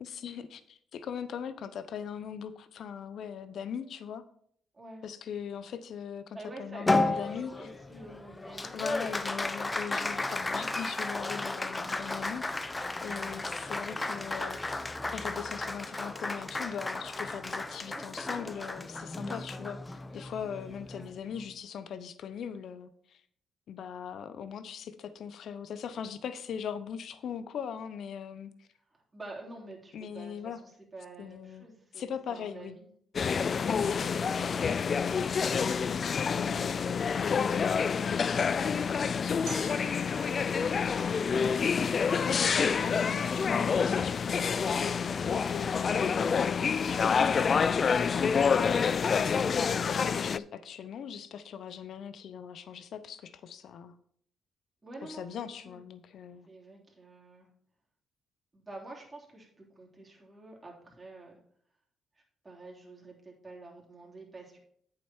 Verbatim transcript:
C'est c'est quand même pas mal quand tu as pas énormément beaucoup enfin, ouais, d'amis, tu vois? Ouais. Parce qu'en fait, heu, quand tu Bah, as ouais, pas ça aide énormément aussi d'amis parce que voilà, ils vont ils vont faire sur d'un ami et c'est vrai que quand tu as des centres d'intérêt en commun et tout, bah, tu peux faire des activités ensemble, heu, c'est sympa, tu vois? Des fois, heu, même tu as des amis, juste ils sont pas disponibles, heu, bah, au moins tu sais que tu as ton frère ou ta sœur. Enfin, je dis pas que c'est genre bouche-trou ou quoi, hein, mais hem Bah, non, mais tu bah, de mais toute façon, voilà, c'est pas la c'est même chose, c'est c'est pas différents pareil, oui. d'amis. Actuellement, j'espère qu'il y aura jamais rien qui viendra changer ça parce que je trouve ça je Ouais, trouve non, ça non, bien, c'est tu vois? sûr. Donc heu C'est vrai que bah, moi, je pense que je peux compter sur eux. Après, heu, pareil, j'oserais peut-être pas leur demander parce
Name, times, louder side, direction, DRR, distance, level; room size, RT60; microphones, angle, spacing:
voice 1, 0.0-4.2 5.0-7.7 8.7-12.7 13.0-14.6 15.1-19.8 20.1-23.2 23.7-28.7 29.9-30.6 31.2-31.7 31.9-32.8 33.6-34.2 34.6-35.0 35.6-39.8 40.8-41.8 42.2-47.5 48.1-48.9 49.1-53.9 55.0-56.5, left 7 dB, 70° left, 13 dB, 0.8 m, -40 dB
voice 2, 6.3-8.7 13.1-13.4 17.9-18.6 28.9-32.9 34.1-34.3 41.5-41.8 54.8-55.8 56.5-57.5 58.5-61.4 62.1-64.6, right 2 dB, 30° right, -2 dB, 3.2 m, -48 dB
Applause, 6.9-21.5, left 2 dB, 20° left, 0.8 m, -34 dB
sound 1, 33.1-50.4, left 6 dB, 50° left, 0.3 m, -27 dB
sound 2, 39.5-42.4, right 7 dB, 55° right, 0.5 m, -49 dB
8.7 x 6.9 x 4.5 m, 0.63 s
supercardioid pair, 60°, 0 cm